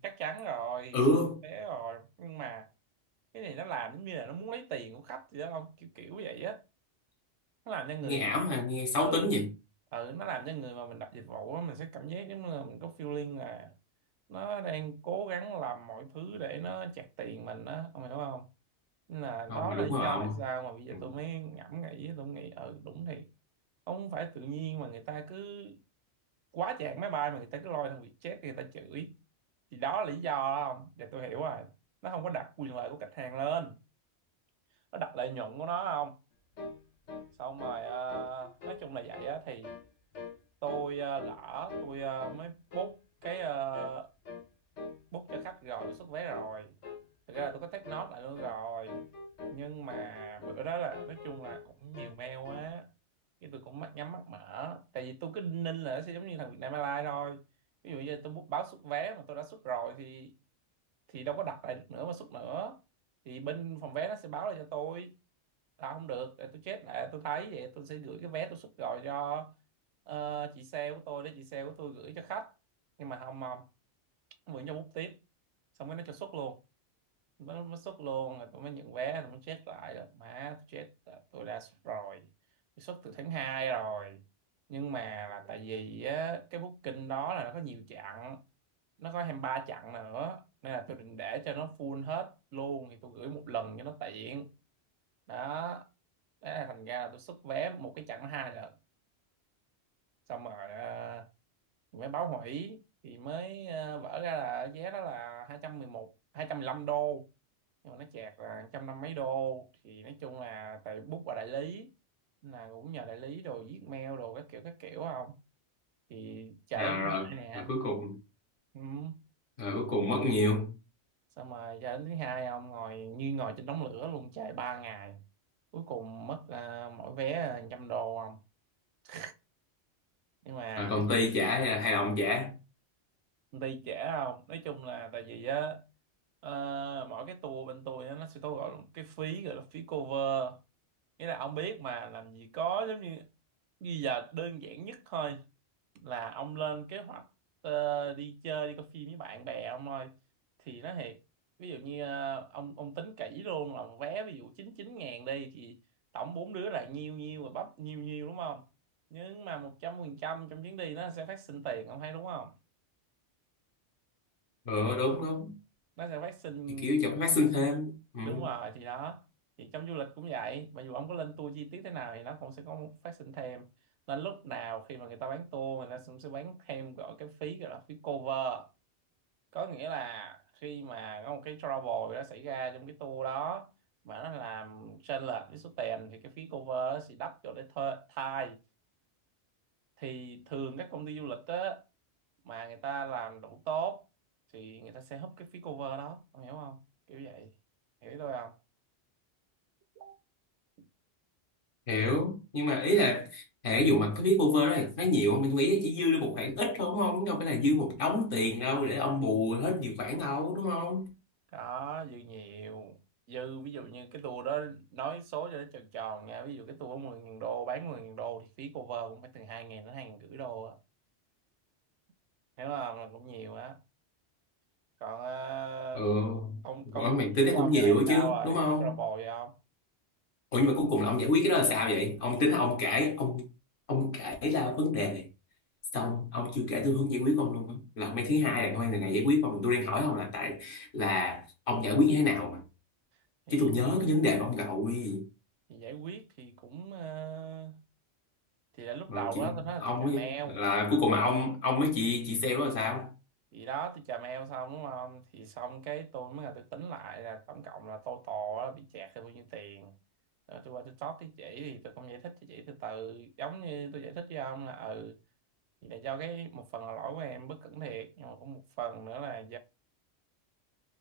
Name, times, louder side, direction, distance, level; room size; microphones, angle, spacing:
voice 1, 0.0-1.0 1.4-2.7 3.3-6.6 7.7-8.3 9.0-9.3 9.9-13.7 14.3-18.5 19.1-23.3 23.9-25.8 26.5-29.1 29.7-31.7 32.0-33.8 34.9-36.2 37.4-39.7 40.6-44.1 45.1-46.8 47.3-49.0 49.5-52.9 53.4-57.4 57.8-60.3 61.1-62.8 63.3-65.1 65.8-69.5 70.1-72.5 73.0-73.7 74.5-75.2 75.8-76.6 77.4-82.3 82.8-84.2 84.7-88.4 89.0-94.5 95.3-95.9 96.4-98.8 100.3-101.3 101.9-107.3 107.8-111.9 112.4-115.4 116.1-117.7 118.7-119.2 121.4-125.2 125.7-128.4 129.0-129.3 130.4-131.1 133.5-135.8 136.4-140.6 141.2-143.2 143.8-145.4 146.0-147.3 147.6-150.1 150.7-151.2 151.6-155.8 156.1-158.6 159.1-162.5 166.0-167.0 168.2-169.2 169.6-173.7 174.1-178.7 179.5-183.7 184.0-188.6 190.0-191.8 192.4-194.0 194.5-196.8 197.1-197.5 198.0-198.6 200.0-200.2 200.8-200.9 211.5-213.0 213.3-220.8 222.6-223.8 225.0-226.1 226.6-229.5 243.5-244.0 245.7-247.8 248.8-250.7 253.5-260.0 260.5-265.2 265.8-269.6, right 8 dB, 85° right, 0.9 m, -38 dB
voice 2, 0.9-1.4 8.0-9.5 19.5-20.3 21.0-21.1 116.8-117.3 117.5-118.2 119.6-120.7 130.8-132.5 164.7-165.5 166.8-168.5 201.9-211.1 225.9-226.6 226.9-229.0 230.5-233.5 233.9-235.3 235.9-242.6 243.5-245.3 249.1-250.3 250.5-253.1, left 2 dB, 55° left, 1.1 m, -28 dB
sound 1, 36.6-36.8 37.1-37.3 37.6-38.8 39.1-39.4 39.6-39.9 40.1-40.4 40.7-41.4 41.7-42.5 42.7-42.9 43.2-43.4 43.7-44.0 44.3-44.5 44.8-45.0 45.3-45.5 45.8-46.0 46.3-46.5 46.8-47.0 47.3-47.6 47.8-48.1 48.3-48.6 48.9-49.6 49.9-50.6 50.9-51.7 51.9-52.7, left 3 dB, 85° left, 1.1 m, -43 dB
3.0 x 2.4 x 3.1 m
omnidirectional pair, 1.2 m